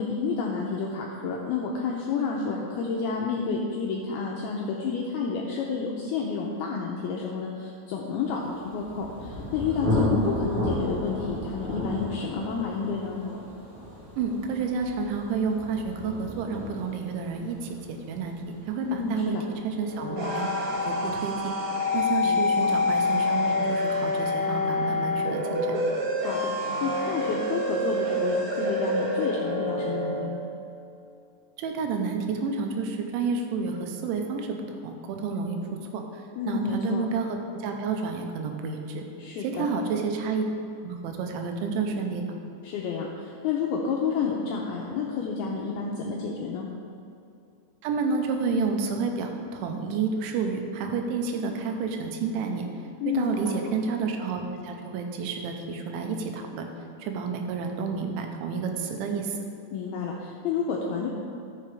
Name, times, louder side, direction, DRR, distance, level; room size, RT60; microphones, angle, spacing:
voice 1, 0.0-13.2 18.8-19.4 22.2-22.7 26.1-30.4 36.4-37.1 39.2-39.7 42.6-46.7 53.0-53.7 59.7-61.1, left 5 dB, 85° left, -2 dB, 2.2 m, -30 dB
Thunder, 8.5-20.0, left 1 dB, 40° right, 2.4 m, -33 dB
voice 2, 14.2-18.4 18.7-19.4 19.6-20.5 20.9-21.5 21.9-25.8 31.6-34.5 34.8-35.6 35.9-36.0 36.5-39.0 39.4-40.4 40.8-42.2 47.8-52.7 53.1-56.7 57.0-59.4, right 5 dB, 90° right, 3 dB, 3.2 m, -30 dB
sound 1, 19.8-30.2, left 2 dB, 55° right, 2.9 m, -27 dB
13.0 x 6.9 x 3.4 m, 2.6 s
omnidirectional pair, 5.3 m